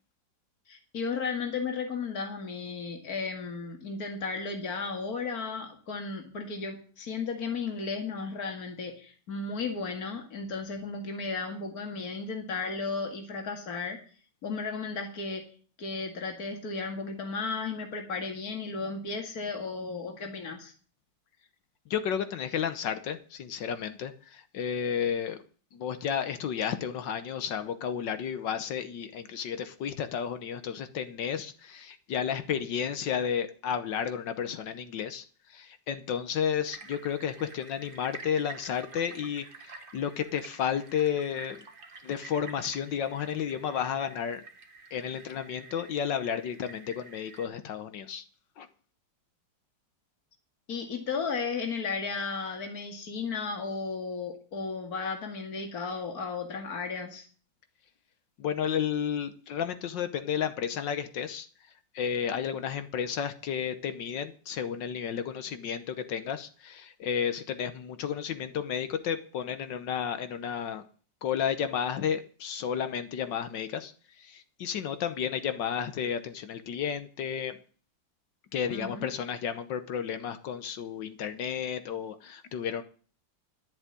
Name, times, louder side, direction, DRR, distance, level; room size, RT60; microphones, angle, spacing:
voice 1, 0.7-14.0 14.4-15.4 15.8-20.7 50.7-57.3 78.7-79.1, left 4 dB, 50° left, 3 dB, 2.6 m, -34 dB
voice 2, 21.9-25.4 25.7-41.6 42.0-44.5 44.9-48.2 48.6-48.7 58.4-61.5 61.9-70.8 71.2-73.9 74.2-77.6 78.5-82.8, left 8 dB, 75° left, 10 dB, 1.6 m, -32 dB
sound 1, 36.7-47.5, right 4 dB, 30° right, 1.2 m, -48 dB
11.0 x 7.3 x 9.6 m, 0.42 s
omnidirectional pair, 2.0 m